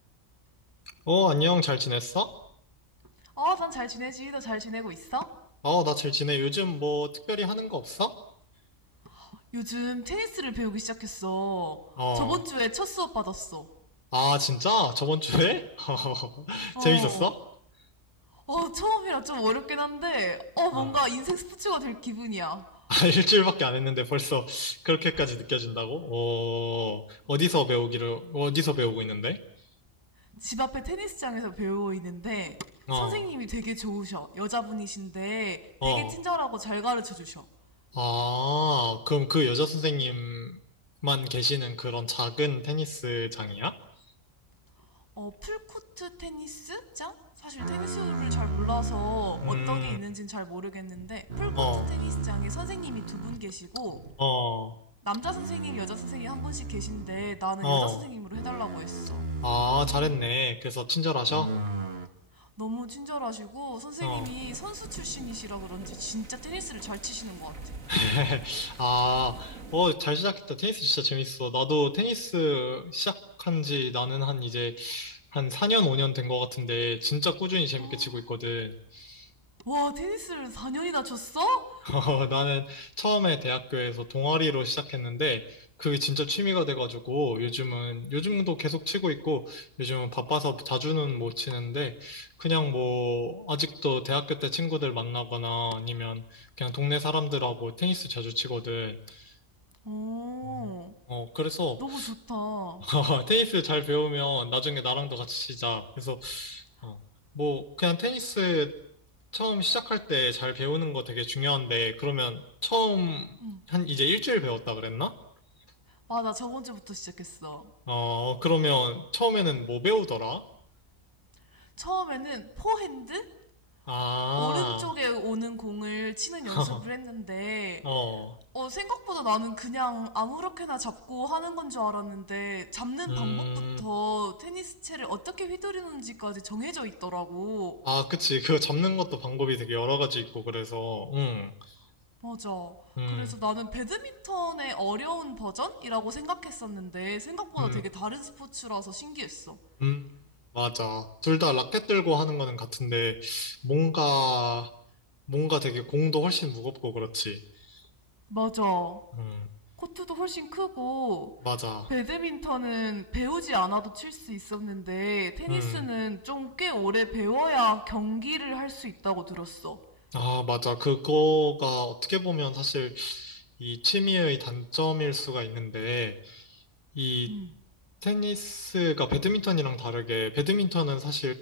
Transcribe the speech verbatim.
어, 안녕, 잘 지냈어? 어, 난 잘 지내지. 너 잘 지내고 있어? 어, 나 잘 지내. 요즘 뭐 특별히 하는 거 없어? 요즘 테니스를 배우기 시작했어. 저번 어, 주에 첫 수업 받았어. 아, 진짜? 저번 주에? 어. 재밌었어? 어, 처음이라 좀 어렵긴 한데, 어, 어. 뭔가 인생 스포츠가 될 기분이야. 아, 일주일밖에 안 했는데 벌써 그렇게까지 느껴진다고? 어, 어디서 배우기를, 어디서 배우고 있는데? 집 앞에 테니스장에서 배우고 있는데, 어, 선생님이 되게 좋으셔. 여자분이신데, 되게 어. 친절하고 잘 가르쳐 주셔. 아, 그럼 그 여자 선생님만 계시는 그런 작은 테니스장이야? 어, 풀코트 테니스장? 사실 테니스를 잘 몰라서 어떤 게 음, 있는지는 잘 모르겠는데, 풀코트 어, 테니스장에 선생님이 두 분 계시고, 어, 남자 선생님, 여자 선생님 한 분씩 계신데 나는 여자 어. 선생님으로 해달라고 했어. 아, 잘했네. 그래서 친절하셔? 너무 친절하시고 어. 선생님이 선수 출신이시라 그런지 진짜 테니스를 잘 치시는 것 같아. 아, 어, 잘 시작했다. 테니스 진짜 재밌어. 나도 테니스 시작한 지 나는 한 이제 한 사 년, 오 년 된 것 같은데 진짜 꾸준히 재밌게 치고 있거든. 와, 테니스를 사 년이나 쳤어? 어, 나는 처음에 대학교에서 동아리로 시작했는데 그게 진짜 취미가 돼가지고 요즘은, 요즘도 계속 치고 있고 요즘은 바빠서 자주는 못 치는데 그냥 뭐 아직도 대학교 때 친구들 만나거나 아니면 그냥 동네 사람들하고 테니스 자주 치거든. 오, 어, 그래서 너무 좋다. 테니스 잘 배우면 나중에 나랑도 같이 치자. 그래서 어, 뭐 그냥 테니스 처음 시작할 때 잘 배우는 거 되게 중요한데 그러면 처음 한 이제 일주일 배웠다 그랬나? 아, 나 저번 주부터 시작했어. 어, 그러면 처음에는 뭐 배우더라? 처음에는 포핸드? 아, 오른쪽에 오는 공을 치는 연습을 했는데 어, 어, 생각보다 나는 그냥 아무렇게나 잡고 하는 건 줄 알았는데 잡는 음, 방법부터 테니스 채를 어떻게 휘두르는지까지 정해져 있더라고. 아, 그치. 그거 잡는 것도 방법이 되게 여러 가지 있고 그래서, 음, 맞아. 그래서 음, 나는 배드민턴의 어려운 버전이라고 생각했었는데 생각보다 되게 음, 다른 스포츠라서 신기했어. 음, 맞아. 둘 다 라켓 들고 하는 거는 같은데 뭔가 뭔가 되게 공도 훨씬 무겁고 그렇지. 맞아. 음, 코트도 훨씬 크고 맞아. 배드민턴은 배우지 않아도 칠 수 있었는데 음. 테니스는 좀 꽤 오래 배워야 경기를 할 수 있다고 들었어. 아, 맞아. 그거가 어떻게 보면 사실 이 취미의 단점일 수가 있는데, 이 테니스가 배드민턴이랑 다르게, 배드민턴은 사실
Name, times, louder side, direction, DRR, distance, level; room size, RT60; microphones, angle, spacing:
voice 1, 1.1-2.3 5.6-8.1 12.0-12.4 14.1-17.3 20.7-20.9 22.9-29.4 32.9-33.3 35.8-36.1 37.9-40.6 41.0-43.7 49.4-50.0 51.6-51.9 54.2-54.7 57.6-58.0 59.4-61.5 64.0-64.3 67.9-79.3 81.9-99.3 100.4-100.7 101.1-102.1 102.8-107.0 107.3-108.7 109.3-113.4 113.7-115.1 117.9-120.4 123.9-124.9 126.4-126.8 127.8-128.3 133.1-133.8 137.8-141.7 143.0-143.3 147.6-147.8 149.8-150.0 150.5-154.7 155.3-157.4 157.7-157.8 159.2-159.5 161.4-161.9 165.5-165.9 170.1-176.6 176.9-177.3 178.0-181.3, left 3 dB, 40° left, 10 dB, 1.6 m, -28 dB
voice 2, 3.4-5.3 9.1-11.8 12.1-13.7 16.7-17.3 18.5-22.6 30.4-32.6 32.9-37.4 45.2-51.6 51.9-54.0 55.0-59.2 62.4-67.5 77.8-78.2 79.7-82.1 99.8-100.9 101.8-102.8 106.8-106.9 113.4-113.6 116.1-117.6 121.5-123.3 124.4-127.8 128.5-133.5 133.8-137.8 142.2-142.7 143.1-149.6 158.3-159.0 159.8-161.3 161.9-169.8 177.3-177.5, equal, 15° right, 8 dB, 1.7 m, -32 dB
sound 1, 47.6-49.9 51.0-53.4 53.9-54.2 55.2-57.4 58.3-60.3 61.3-62.1, right 3 dB, 50° right, 2.0 m, -33 dB
sound 2, 64.1-69.9, right 3 dB, 80° right, 2.8 m, -43 dB
27.0 x 27.0 x 7.8 m, 0.64 s
omnidirectional pair, 1.4 m